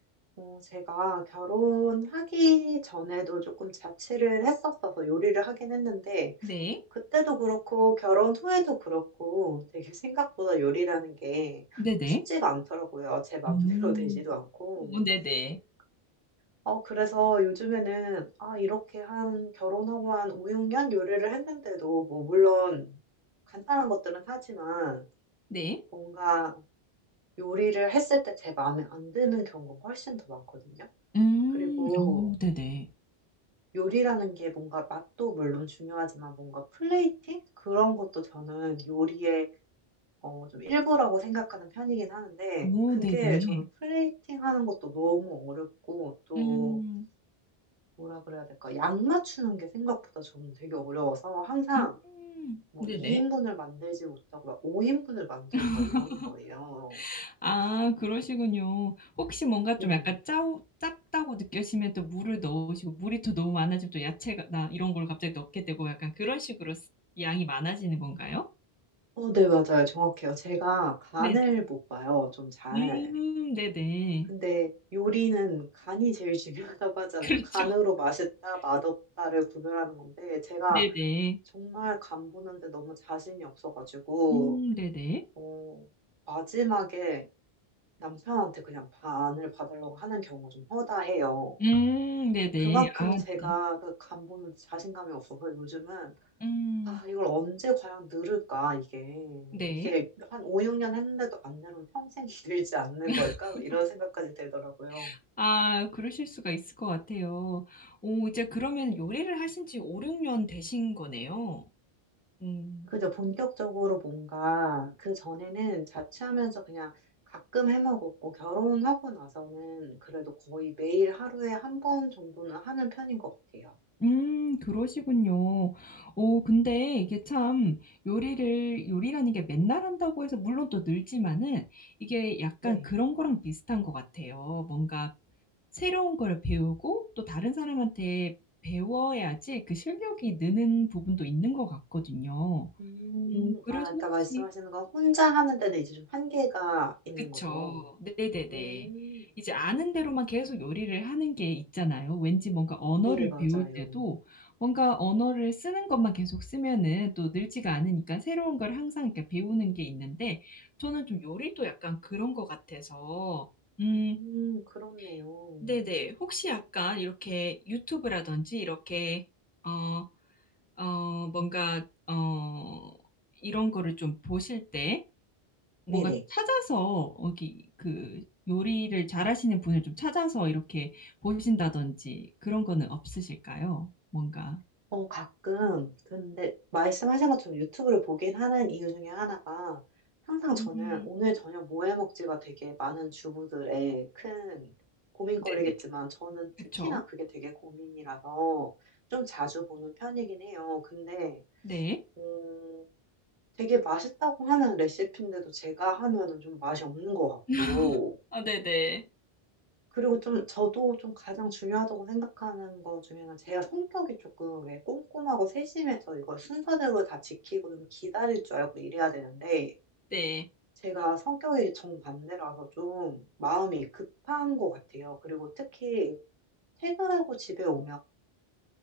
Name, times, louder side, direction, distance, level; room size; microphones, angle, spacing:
voice 1, 0.4-6.3 7.1-11.8 12.3-15.0 16.7-23.0 23.5-25.0 25.9-26.5 27.4-30.9 31.8-32.3 33.7-39.4 40.2-42.7 43.0-46.8 48.0-51.9 52.7-54.2 54.4-56.1 56.5-57.0 59.8-59.9 69.2-71.6 71.9-73.0 74.3-80.8 81.5-83.5 83.8-84.5 85.4-85.8 86.3-87.3 88.0-91.6 92.6-96.1 96.9-100.0 100.3-105.1 112.9-116.9 117.5-123.2 123.5-123.7 132.6-132.8 142.8-147.8 148.5-149.2 153.0-154.0 164.1-165.7 175.9-176.2 184.9-189.8 190.3-194.7 195.2-196.5 196.8-197.0 197.3-198.7 199.1-201.4 202.2-202.8 203.6-208.1 209.9-214.1 214.4-219.7 220.8-226.2 226.8-228.0, right 2 dB, 55° right, 1.3 m, -30 dB
voice 2, 6.4-6.9 11.8-12.2 13.5-14.2 14.8-15.6 25.5-25.9 31.1-32.9 42.6-43.6 46.3-47.1 51.8-51.9 52.2-53.2 55.5-56.4 56.9-66.8 67.2-68.5 71.2-71.4 72.7-74.3 77.2-77.7 80.7-81.4 84.3-85.2 91.6-93.5 96.4-97.0 99.5-99.9 103.1-103.3 104.9-111.6 112.4-112.9 124.0-135.1 135.7-138.3 138.6-142.7 143.3-144.1 144.3-144.4 147.2-148.9 149.1-163.5 163.8-164.2 165.0-165.2 165.6-169.2 169.6-170.1 170.8-172.9 173.4-175.0 175.9-184.6 190.6-191.1 195.5-195.6 196.6-197.0 201.6-202.0 207.5-208.0 208.3-209.0 220.1-220.5, equal, 15° left, 0.3 m, -30 dB
5.4 x 2.2 x 2.2 m
omnidirectional pair, 1.0 m